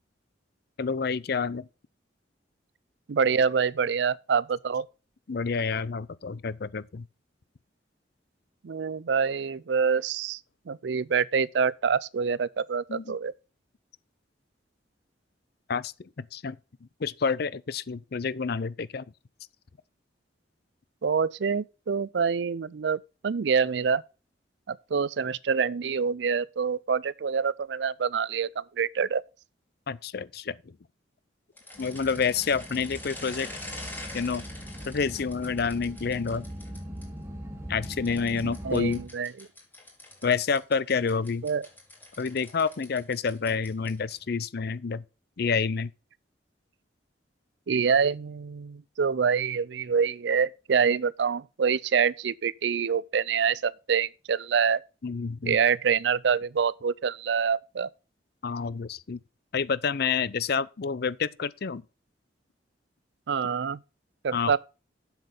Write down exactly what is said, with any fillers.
Hello भाई, क्या हाल है। बढ़िया भाई बढ़िया। आप बताओ। बढ़िया यार, आप बताओ क्या कर रहे थे। मैं भाई बस अभी बैठे ही था, टास्क वगैरह कर रहा था थोड़े। आज अच्छा, कुछ पढ़ रहे, कुछ प्रोजेक्ट बना लेते क्या। प्रोजेक्ट तो भाई मतलब बन गया मेरा। अब तो सेमेस्टर एंड ही हो गया है, तो प्रोजेक्ट वगैरह तो मैंने बना लिया, कंप्लीटेड है। अच्छा अच्छा, और मतलब वैसे अपने लिए कोई प्रोजेक्ट यू नो रेज्यूमे में डालने के लिए एंड और एक्चुअली में यू नो नहीं कोई। भाई। वैसे आप कर क्या रहे हो अभी। ब- अभी देखा आपने क्या क्या चल रहा है यू नो इंडस्ट्रीज में एंड एआई में। एआई में तो भाई अभी वही है, क्या ही बताऊं, वही chat GPT, open AI something चल रहा है। हम्म, एआई ट्रेनर का भी बहुत वो चल रहा है आपका। हाँ ऑब्वियसली। भाई पता है, मैं जैसे आप वो वेब डेव करते हो। हाँ, हाँ, करता।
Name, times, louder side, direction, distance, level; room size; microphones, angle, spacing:
voice 1, 0.8-1.7 5.3-7.1 12.9-13.2 15.7-15.9 16.2-16.6 17.0-19.0 29.9-30.7 31.8-33.5 34.1-34.4 34.9-36.5 37.7-39.0 40.2-41.5 42.2-45.0 45.4-45.9 55.0-55.6 58.4-59.2 59.5-61.8 64.3-64.5, left 5 dB, 60° left, 0.5 m, -28 dB
voice 2, 3.1-4.9 8.6-10.4 10.7-13.3 21.0-24.0 24.7-28.5 28.8-29.2 38.6-39.3 41.4-41.7 47.7-54.8 55.4-57.9 63.3-63.8 64.2-64.6, right 6 dB, 65° right, 0.4 m, -26 dB
sound 1, 31.5-37.0 37.8-44.3, left 2 dB, 10° left, 3.7 m, -45 dB
sound 2, 31.7-39.1, equal, 15° right, 2.5 m, -41 dB
7.7 x 7.1 x 5.5 m
head